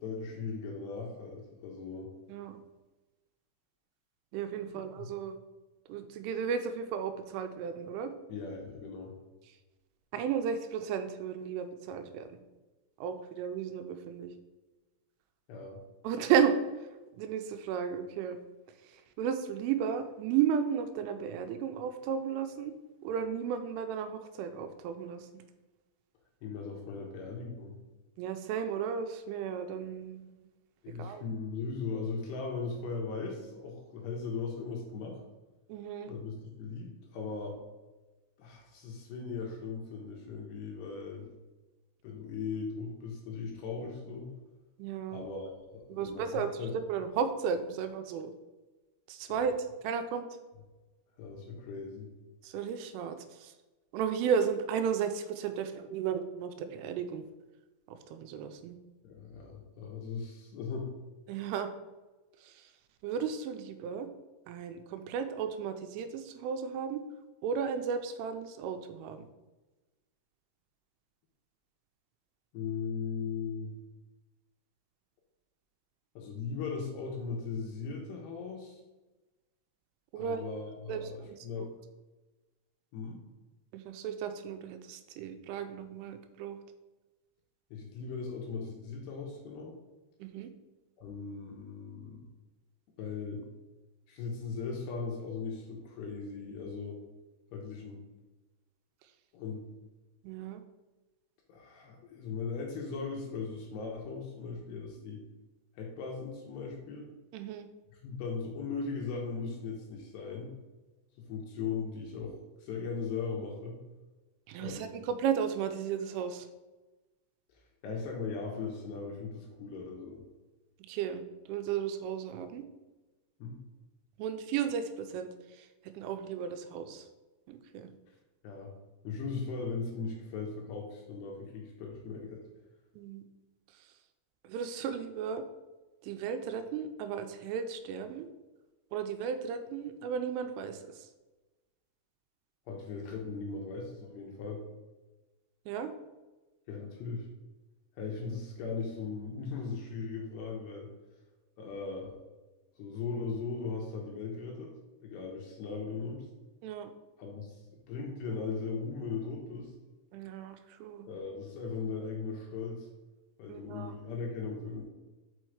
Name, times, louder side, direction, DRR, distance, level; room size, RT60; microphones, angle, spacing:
voice 1, 0.0-2.1 4.9-5.1 8.3-9.1 15.5-15.8 26.4-27.7 30.8-35.2 36.1-37.6 38.4-41.3 42.0-44.3 45.1-46.7 49.2-49.4 51.2-52.1 59.0-60.9 72.5-73.7 76.2-78.8 80.2-81.7 82.9-83.2 87.7-89.7 91.0-92.2 93.0-93.4 94.1-97.0 97.5-98.0 99.3-99.7 101.5-105.2 105.8-107.1 108.0-110.5 111.2-113.8 114.6-115.0 117.5-120.2 123.4-123.6 128.4-128.7 129.0-132.4 142.7-144.6 146.7-147.3 148.0-150.9 151.6-152.1 152.8-154.7 155.0-156.3 157.2-157.6 157.9-159.7 161.1-162.9 163.4-164.8, left 5 dB, 75° left, 0 dB, 2.8 m, -38 dB
voice 2, 4.3-5.4 5.9-8.1 10.1-12.3 13.0-14.3 16.0-16.6 17.1-18.4 19.2-22.7 23.0-25.3 28.2-30.3 30.9-31.2 35.7-36.1 44.8-45.2 45.9-46.6 46.9-48.3 49.1-49.5 49.8-50.3 52.4-53.5 53.9-57.2 57.9-58.8 61.3-61.7 62.4-62.5 63.0-64.1 64.5-67.0 67.4-69.3 80.1-80.5 80.9-81.4 83.7-86.6 90.2-90.5 100.2-100.6 107.3-107.7 114.5-116.5 120.9-121.2 121.5-122.6 124.2-125.7 125.9-127.1 127.5-127.9 133.0-133.2 134.5-135.4 136.0-138.3 138.9-140.8 145.7-145.9 156.6-156.9 160.1-161.1 163.5-163.9, right 7 dB, 85° right, 8 dB, 3.1 m, -34 dB
6.3 x 5.5 x 4.7 m, 1.1 s
omnidirectional pair, 5.6 m